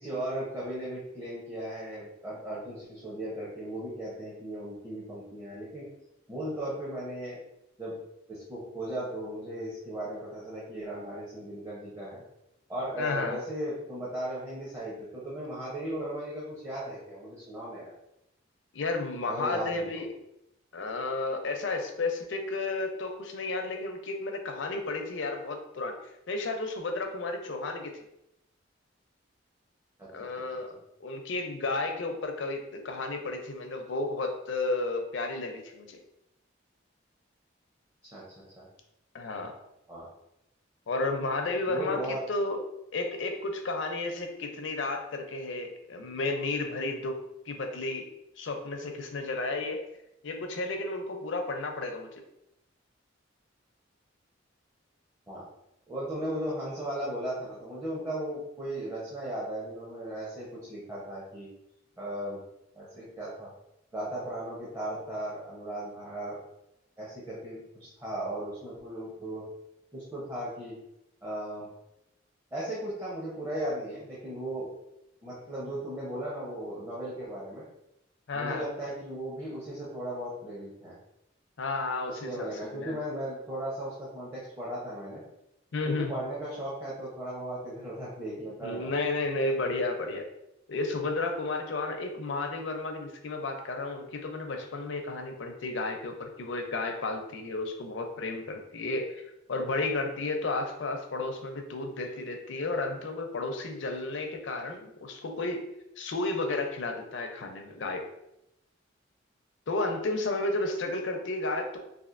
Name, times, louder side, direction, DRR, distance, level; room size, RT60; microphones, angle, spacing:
voice 1, 0.0-5.9 6.3-7.4 7.8-8.0 8.3-12.2 12.7-17.9 19.3-20.0 30.7-30.8 38.1-38.2 38.5-38.7 39.9-40.1 41.7-42.2 55.3-55.4 55.9-61.5 62.0-62.4 62.7-63.5 63.9-66.4 67.0-69.4 69.9-70.7 71.2-71.7 72.5-74.7 75.2-77.6 78.3-81.0 82.1-85.2 85.8-88.9, right 1 dB, 15° right, -7 dB, 0.7 m, -36 dB
voice 2, 13.0-13.4 18.7-20.1 20.7-26.0 26.3-28.0 30.1-30.7 31.0-36.0 39.1-39.5 40.9-42.6 42.9-47.2 47.5-48.1 48.4-49.8 50.2-52.2 78.3-78.6 81.6-83.0 85.7-86.2 88.6-90.3 90.7-99.2 99.5-105.6 106.0-108.0 109.7-111.8, left 2 dB, 70° left, 4 dB, 0.5 m, -32 dB
4.2 x 2.5 x 2.5 m, 0.84 s
head